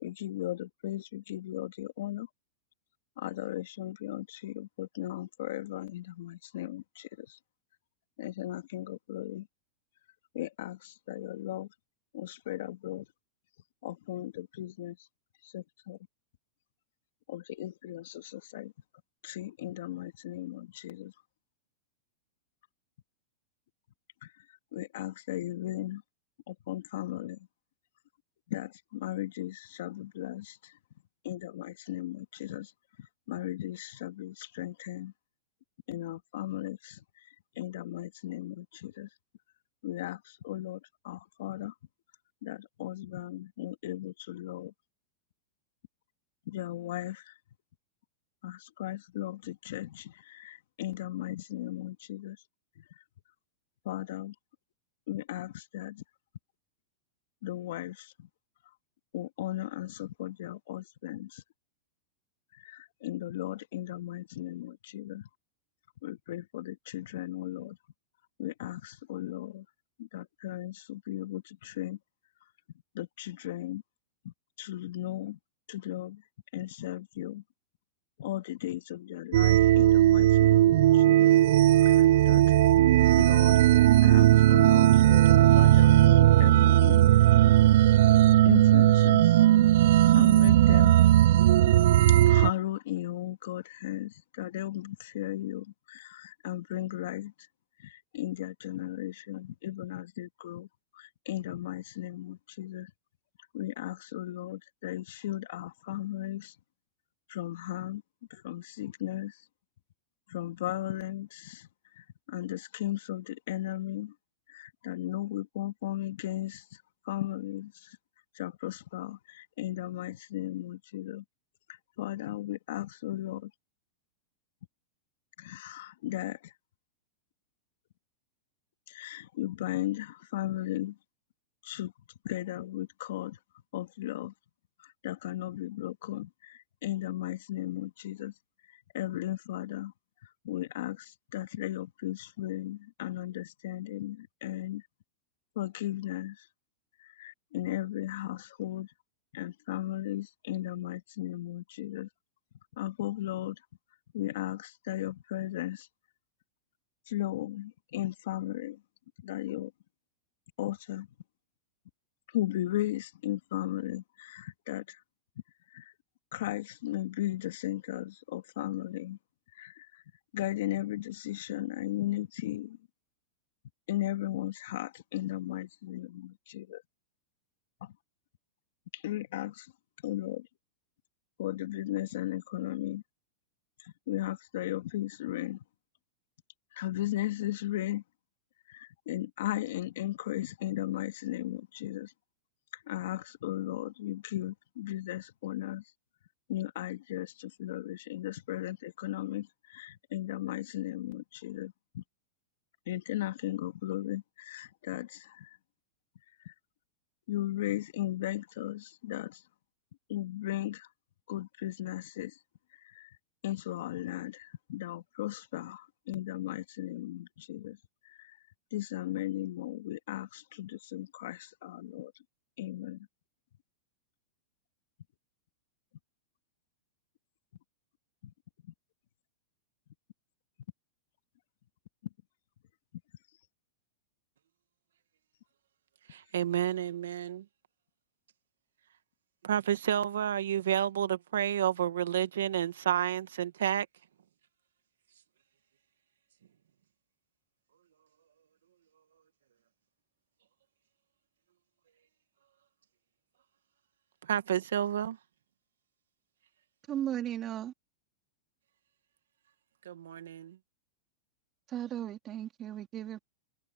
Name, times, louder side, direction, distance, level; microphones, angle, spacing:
voice 1, 0.0-2.3 3.2-7.4 8.2-9.5 10.3-11.7 12.1-13.1 13.8-15.1 15.4-16.0 17.3-18.7 19.2-21.1 24.2-24.5 24.7-26.0 26.5-27.4 28.5-30.8 31.2-32.7 33.0-35.1 35.9-39.1 39.8-41.7 42.4-44.7 46.5-47.4 48.4-52.4 52.8-52.9 53.8-54.3 55.1-56.0 57.4-58.3 59.1-61.4 62.5-65.3 66.0-67.8 68.4-69.7 70.0-72.0 72.9-73.8 74.2-75.4 75.7-76.2 76.5-77.4 78.2-81.3 81.8-82.6 83.2-83.7 84.0-87.3 88.4-89.3 90.1-91.0 92.1-97.3 97.8-100.7 100.9-102.9 103.5-106.5 107.3-108.0 108.3-109.4 110.3-111.7 111.9-114.1 114.5-118.0 118.3-121.2 122.0-123.5 125.4-126.5 128.9-131.0 131.6-131.9 132.2-133.4 133.7-134.3 134.8-138.3 138.7-139.9 140.2-144.8 145.5-146.5 147.0-148.9 149.3-152.1 152.7-153.6 154.1-155.9 157.1-158.8 159.2-159.7 160.6-161.1 162.3-165.0 165.7-165.9 166.3-169.2 169.5-170.0 170.3-172.8 173.9-176.8 177.8-178.0 178.9-179.7 180.0-180.5 181.4-183.0 183.8-185.6 186.7-188.0 188.7-192.1 192.7-195.8 196.5-202.0 202.9-205.6 206.4-206.5 207.3-209.4 210.1-210.9 211.3-212.4 212.7-213.2 213.4-217.8 218.0-218.4 218.7-222.1 222.6-223.1 228.2-228.3, left 14 dB, 70° left, 2.7 m, -36 dB
sound 1, 79.3-92.5, right 13 dB, 70° right, 0.3 m, -19 dB
voice 2, 236.1-237.5 239.4-243.9 254.2-255.2 259.9-260.6, right 10 dB, 90° right, 1.7 m, -30 dB
voice 3, 256.9-257.7 261.7-263.2, right 11 dB, 30° right, 3.2 m, -36 dB
hypercardioid pair, 140°, 0 cm